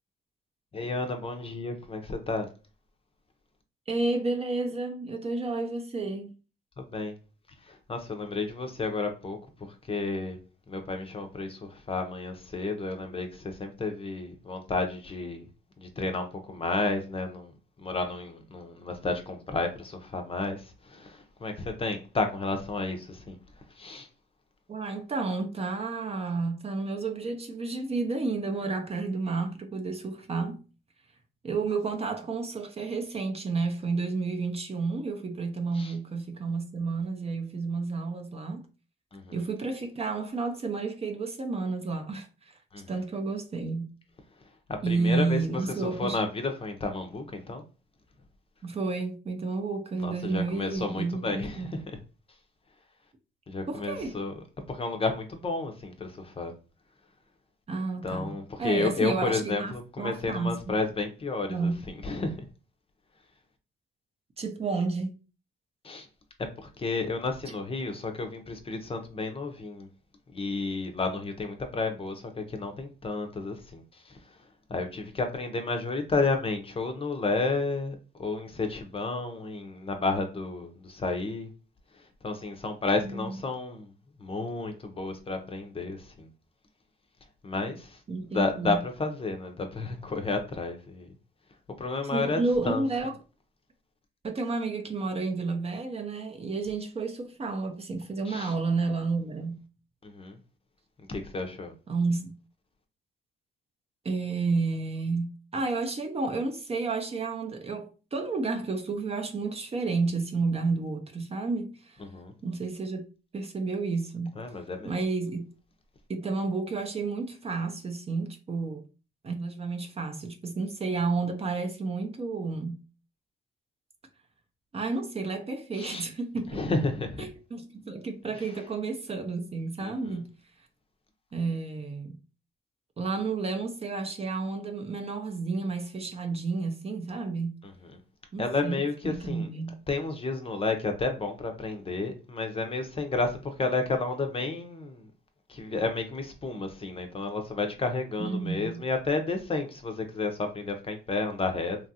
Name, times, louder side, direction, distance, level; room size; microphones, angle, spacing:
voice 1, 0.7-2.5 6.8-7.1 7.6-9.4 9.9-10.4 10.7-15.4 15.8-17.5 17.8-23.4 23.8-24.1 35.7-35.9 39.1-39.4 42.7-42.8 44.9-47.6 50.0-51.8 53.5-54.3 54.7-56.5 58.0-62.4 65.8-66.1 66.4-69.9 70.3-74.2 74.7-81.5 82.2-83.9 84.2-86.3 87.4-88.0 88.3-91.1 91.8-92.8 98.3-98.5 100.0-100.4 101.1-101.7 112.0-112.3 114.4-114.9 125.7-126.1 126.5-127.3 129.8-130.2 138.4-139.5 139.9-145.1 145.5-151.8, left 3 dB, 30° left, 0.6 m, -31 dB
voice 2, 3.9-6.3 24.7-30.6 31.4-38.6 39.3-42.5 42.9-43.9 44.8-46.2 48.6-51.7 53.7-54.2 57.7-58.3 58.6-59.7 60.0-60.7 61.5-61.8 64.4-65.2 83.0-83.4 88.1-88.8 92.1-93.1 94.2-99.6 101.9-102.3 104.0-112.0 112.4-113.0 113.3-114.4 114.8-115.4 116.1-118.8 119.2-122.8 124.7-126.6 127.2-130.3 131.3-132.2 133.0-137.6 138.3-139.7 148.2-148.8, right 3 dB, 30° right, 0.5 m, -31 dB
2.9 x 2.4 x 2.7 m
cardioid pair, 90°, 20 cm